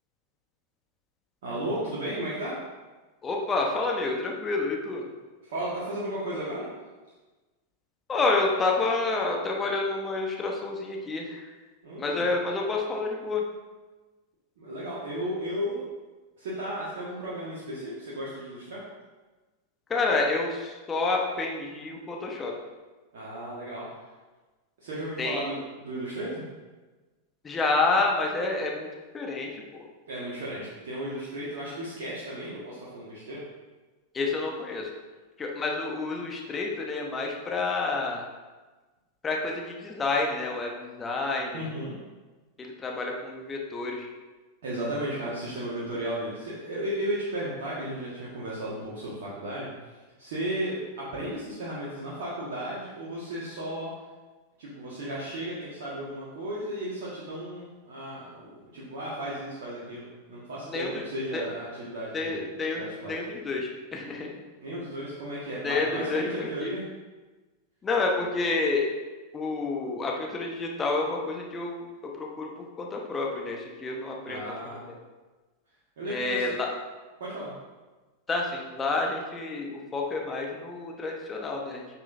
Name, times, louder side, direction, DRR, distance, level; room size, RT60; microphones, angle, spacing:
voice 1, 1.4-2.6 5.4-6.7 11.8-12.2 14.6-15.8 16.4-18.8 23.1-24.1 24.8-26.4 30.1-33.4 41.5-41.9 44.6-53.9 54.6-62.4 62.7-63.1 64.6-66.8 74.3-74.8 76.0-76.5 77.2-77.5, right 1 dB, 55° right, -7 dB, 1.6 m, -34 dB
voice 2, 3.2-5.0 8.1-11.5 12.0-13.4 19.9-22.5 25.2-25.5 27.4-28.9 29.1-29.6 34.1-34.9 35.4-38.2 39.2-41.7 42.6-44.1 60.7-61.0 61.3-61.4 62.1-64.3 65.6-66.5 67.8-68.8 69.3-71.8 72.1-72.5 72.8-74.5 74.9-75.0 76.1-76.7 78.3-81.8, left 3 dB, 20° left, 0 dB, 1.1 m, -29 dB
9.2 x 6.1 x 2.6 m, 1.2 s
figure-of-eight pair, 90°, 0 cm